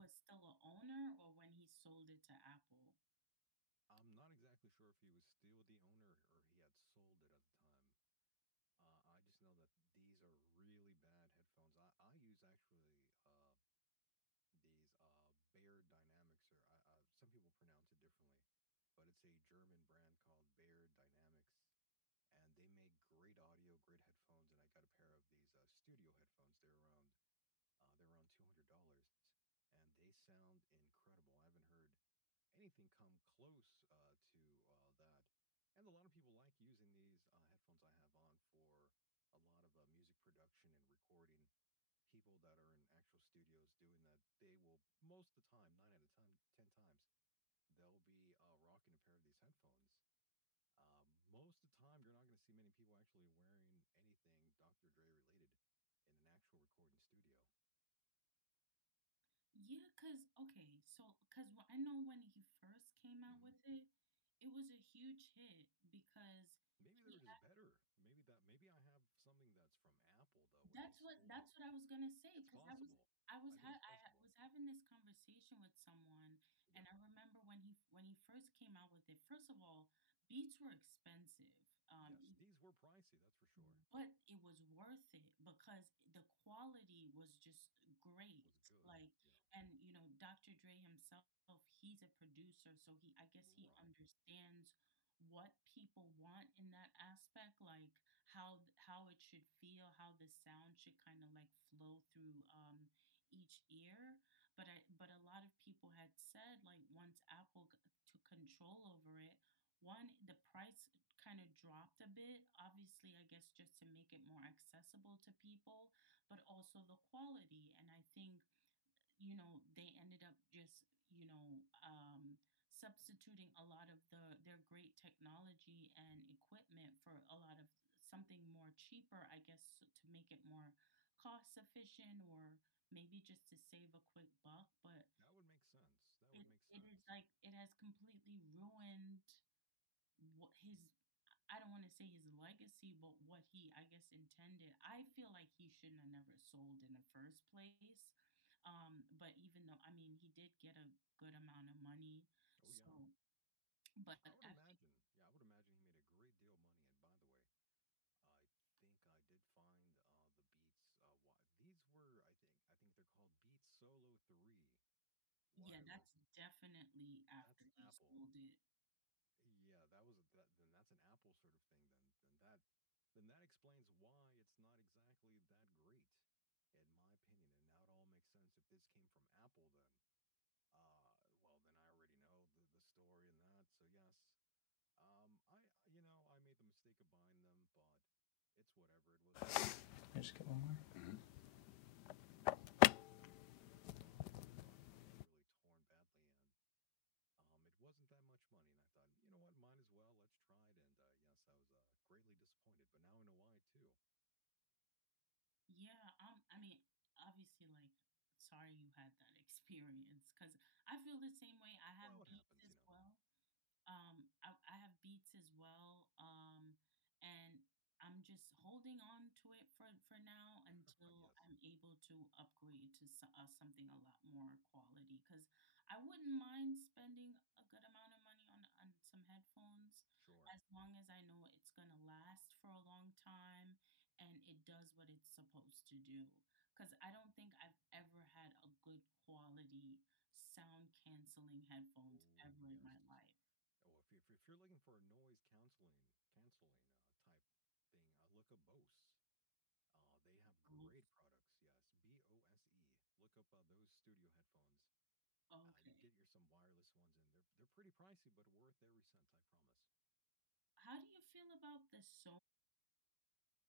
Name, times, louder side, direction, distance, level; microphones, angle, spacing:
voice 1, 0.0-3.0 59.5-63.9 64.4-66.6 67.1-67.4 70.7-73.0 73.3-82.4 83.6-88.5 88.8-94.9 95.2-107.8 108.1-118.7 119.2-122.4 122.7-132.6 132.9-135.1 136.3-139.4 140.2-140.9 141.3-153.1 153.8-154.5 165.6-166.0 166.3-168.6 205.7-206.8 207.2-208.0 208.4-213.2 213.9-216.8 217.2-217.7 218.0-243.3 250.7-250.9 255.5-256.0 260.8-262.4, right 2 dB, 15° right, 1.2 m, -60 dB
voice 2, 3.9-7.9 8.8-13.6 14.5-18.4 19.0-21.7 22.3-27.1 27.8-29.3 29.7-32.0 32.5-35.3 35.8-38.9 39.3-41.5 42.1-47.1 47.7-50.0 50.8-55.6 56.1-57.5 63.3-63.5 66.8-71.5 72.5-73.1 73.5-74.2 76.7-76.9 82.0-83.8 88.4-89.4 93.4-93.9 135.2-137.1 152.6-153.0 154.2-157.5 158.2-164.8 165.5-166.1 167.4-168.2 169.4-172.6 173.1-176.3 176.7-180.0 180.7-184.4 185.0-188.0 188.6-191.7 192.2-193.3 193.5-196.5 197.4-204.0 212.0-212.9 220.7-221.5 230.2-230.5 242.1-242.9 243.8-247.4 247.9-249.2 249.9-254.9 255.6-259.9, right 2 dB, 50° right, 7.7 m, -74 dB
sound 1, 189.4-195.2, left 15 dB, 75° left, 0.9 m, -42 dB
omnidirectional pair, 2.4 m